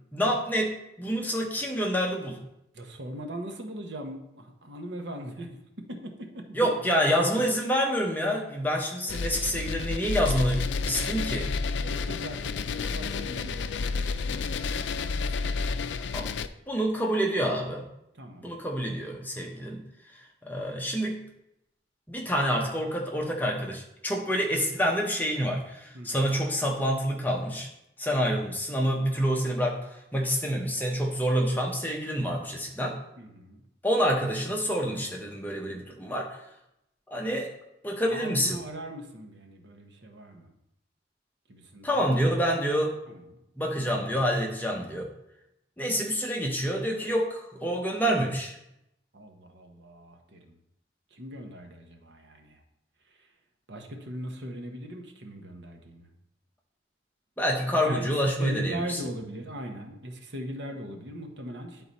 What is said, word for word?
Ne yap ne et, bunu sana kim gönderdi bul. Ya sormadan nasıl bulacağım hanımefendi? Yok ya, yazmana izin vermiyorum ya. Ben şimdi senin eski sevgililerine niye yazmanı isteyeyim ki? Bunu kabul ediyor abi. Tamam. Bunu kabul ediyor sevgilin. Ee, şimdi bir tane artık ortak, ortak arkadaş. Çok böyle eskiden de bir şeyin var. Hı. Sana çok saplantılı kalmış. Sen ayrılmışsın ama bir türlü o seni bırakmak istememiş. Seni çok zorlamış falan. Sevgilin varmış eskiden. Hı. Onun arkadaşına sordun işte, dedim böyle böyle bir durum var. Hani bakabilir misin? Arar mısın yani, böyle bir şey var mı? Gibisinden. Tamam diyor, ben diyor bakacağım diyor, halledeceğim diyor. Neyse bir süre geçiyor. Diyor ki yok, o göndermemiş. Allah Allah derim. Kim gönderdi acaba yani? Başka türlü nasıl öğrenebilirim ki kimin gönderdiğini? Belki kargocuya ulaşmayı da diyebilirsin. Olabilir, aynen. Eski sevgililer de olabilir muhtemelen.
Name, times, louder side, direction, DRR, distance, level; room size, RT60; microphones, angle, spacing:
voice 1, 0.1-2.4 6.5-11.5 16.1-16.3 16.7-17.8 18.4-19.8 20.4-21.2 22.1-27.7 28.0-33.0 33.8-36.4 37.1-37.5 37.8-38.6 41.8-43.0 43.6-45.1 45.8-48.6 57.4-59.0, equal, 10° left, 0 dB, 0.8 m, -27 dB
voice 2, 2.7-6.7 7.3-7.4 11.8-15.8 18.1-18.5 25.9-26.3 33.2-33.6 38.1-40.5 41.5-42.0 43.1-43.2 49.1-50.6 51.1-52.6 53.2-53.3 53.7-56.1 57.7-61.8, right 1 dB, 80° right, 4 dB, 1.0 m, -40 dB
sound 1, 9.1-16.5, left 4 dB, 85° left, 0.4 m, -30 dB
10.5 x 3.9 x 4.1 m, 0.84 s
head